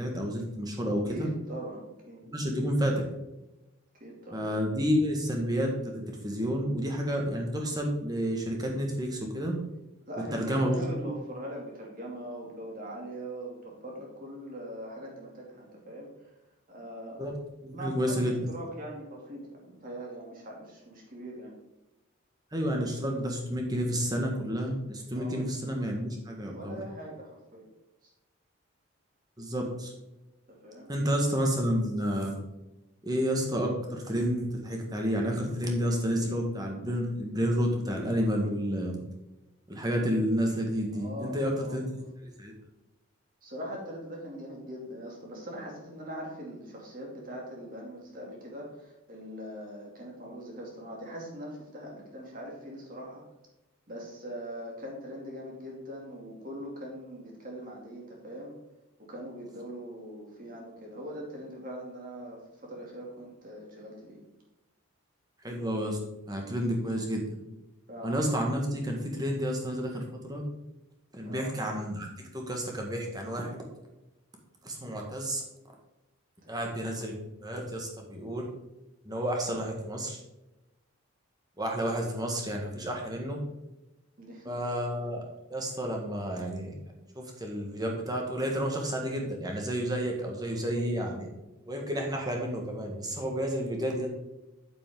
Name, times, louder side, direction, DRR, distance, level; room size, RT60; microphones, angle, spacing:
voice 1, 0.0-1.3 2.2-3.0 4.3-9.6 10.3-11.1 17.2-17.3 17.6-18.4 22.5-26.8 29.4-29.9 30.9-32.3 33.0-39.0 39.7-42.5 65.4-66.0 66.3-67.2 68.0-70.4 71.1-72.1 72.3-73.6 74.6-75.4 76.5-77.1 77.4-78.5 79.0-80.2 81.6-83.4 84.4-85.2 85.5-86.7 87.1-91.3 91.7-94.1, equal, 20° right, 1 dB, 1.6 m, -30 dB
voice 2, 1.1-1.8 2.1-2.2 4.0-4.5 10.1-16.1 16.7-17.2 17.7-21.5 25.1-25.4 26.5-27.6 30.5-30.9 40.9-41.8 43.4-53.2 53.9-58.5 59.0-64.2 67.9-68.2 71.2-71.5 76.5-76.7 84.2-84.5, equal, 40° right, -2 dB, 2.6 m, -41 dB
8.4 x 8.2 x 3.8 m, 0.99 s
head